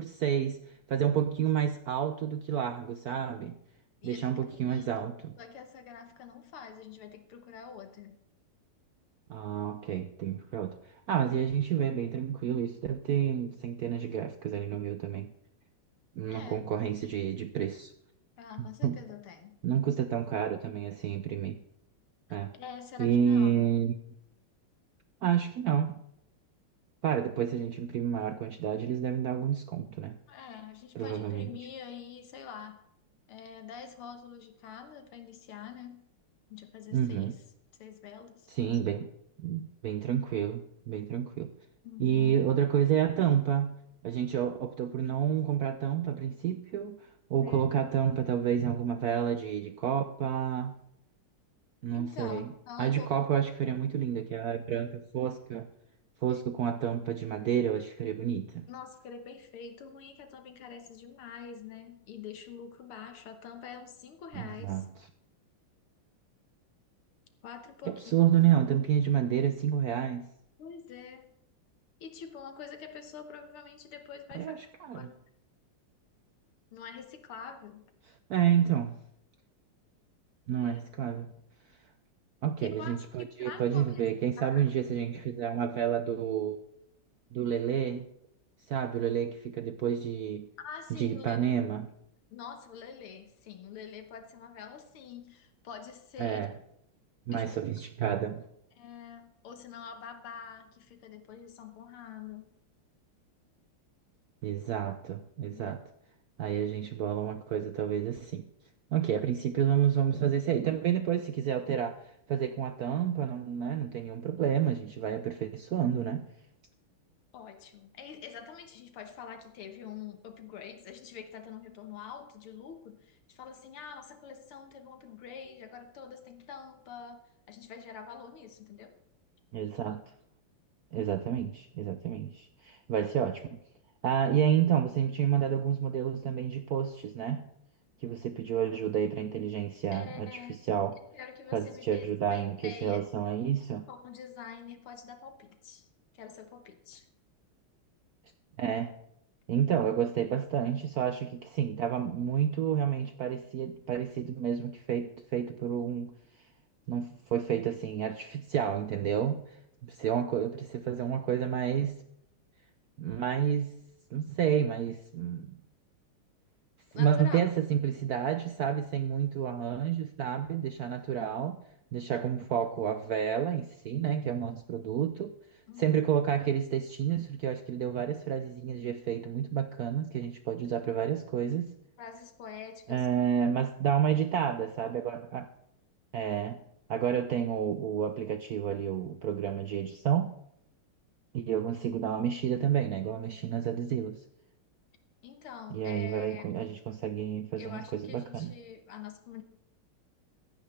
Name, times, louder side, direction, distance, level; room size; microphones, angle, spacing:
voice 1, 0.0-3.6 4.0-5.3 9.3-15.3 16.2-17.9 18.6-19.0 19.6-21.6 22.3-22.5 23.0-23.9 25.2-26.0 27.0-30.2 30.9-31.5 36.9-37.4 38.5-39.1 39.4-41.5 42.0-43.7 44.0-50.8 51.8-52.5 52.8-55.7 56.2-58.7 64.4-64.9 67.9-70.3 74.3-75.1 78.3-79.0 80.5-81.3 82.4-86.6 87.3-88.1 88.7-90.5 90.9-91.9 96.2-96.5 97.3-98.4 104.4-105.8 106.4-108.5 108.9-116.3 129.5-130.0 130.9-133.6 134.0-137.5 138.0-141.0 141.5-143.9 148.6-149.0 149.5-156.1 156.9-162.0 163.0-163.8 164.1-165.6 166.9-171.6 171.9-181.7 182.9-185.5 186.1-186.6 186.9-190.3 191.3-194.2 195.7-198.5, right 9 dB, 85° right, 0.8 m, -30 dB
voice 2, 4.0-8.2 16.3-16.6 18.4-19.6 22.5-23.7 30.3-32.8 33.3-36.1 36.5-37.4 37.8-38.5 41.8-42.4 47.4-47.8 51.9-53.1 56.3-56.4 58.7-64.9 67.4-68.1 70.6-71.3 72.0-74.6 74.9-75.2 76.7-77.8 80.5-80.8 82.6-84.0 84.4-84.6 90.6-91.4 92.3-96.5 97.3-97.6 98.8-102.5 105.5-105.8 117.3-129.0 139.9-140.6 141.1-143.1 143.9-145.9 146.1-147.1 167.0-167.4 175.7-176.1 182.0-183.1 195.2-196.5 197.6-199.4, left 7 dB, 85° left, 2.1 m, -46 dB
15.5 x 15.0 x 3.3 m
omnidirectional pair, 2.4 m